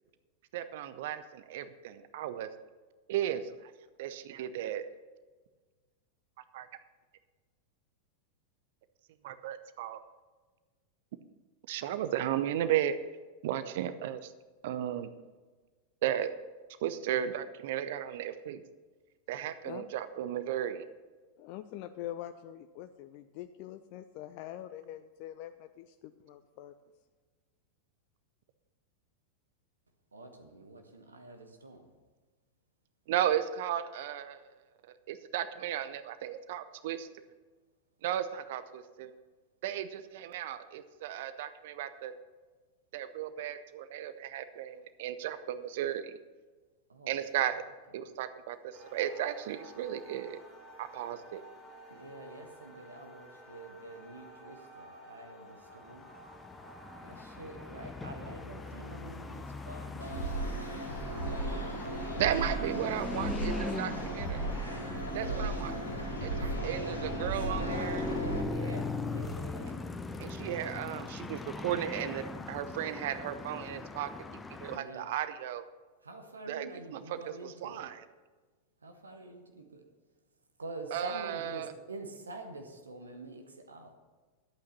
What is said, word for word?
stepping on glass and everything. I was pissed that she did that. My car got see more butts fall. I was at home in the bed watching us um that Twister documentary I got on Netflix that happened in Joplin, Missouri. I'm sitting up here watching, what's it, Ridiculousness or How? The hell you say, laughing at these stupid motherfuckers. Autumn, you're watching I Have a Storm. No, it's called, uh, it's a documentary on Netflix. I think it's called Twister. No, it's not called Twister. But it just came out. It's a, a documentary about the that real bad tornado that happened in Joplin, Missouri. Oh, and it's got, it was talking about this. It's actually, it's really good. I paused it. That might be what I want in the documentary. That's what I want. It's, and there's a girl on there, and she had, um, she was recording it, and the, her friend had her phone in his pocket. You can hear like the audio. How far? That these motherfuckers was flying. How far into it? Because uh, someone is inside the storm and makes it out.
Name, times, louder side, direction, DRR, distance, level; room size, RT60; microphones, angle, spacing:
voice 1, 0.5-2.5 3.1-3.7 4.0-4.9 6.5-6.7 9.2-10.0 11.7-12.9 13.4-14.3 14.6-15.1 16.0-16.3 16.8-18.6 19.3-20.9 33.1-34.4 35.1-37.1 38.0-39.1 39.6-42.1 42.9-46.1 47.1-47.6 47.9-50.4 50.8-51.4 62.2-64.5 65.1-65.7 66.2-68.1 70.2-74.1 74.6-75.6 76.5-78.0 80.9-81.7, right 11 dB, 55° right, 12 dB, 0.6 m, -35 dB
voice 2, 21.4-26.7, left 12 dB, 45° left, 9 dB, 0.4 m, -44 dB
voice 3, 30.1-31.9 46.9-47.1 51.9-56.1 57.0-60.7 61.2-62.4 62.7-64.3 65.1-65.5 66.3-67.9 68.4-69.8 74.7-75.1 76.0-77.9 78.8-79.8 80.6-83.9, right 2 dB, 75° right, 4 dB, 1.3 m, -46 dB
sound 1, 48.7-60.6, equal, 5° right, 2.7 m, -54 dB
sound 2, 56.0-74.8, left 3 dB, 15° left, 0.7 m, -40 dB
sound 3, 60.0-68.4, right 2 dB, 85° left, 1.9 m, -36 dB
12.0 x 8.5 x 5.6 m, 1.3 s
figure-of-eight pair, 90°, 0 cm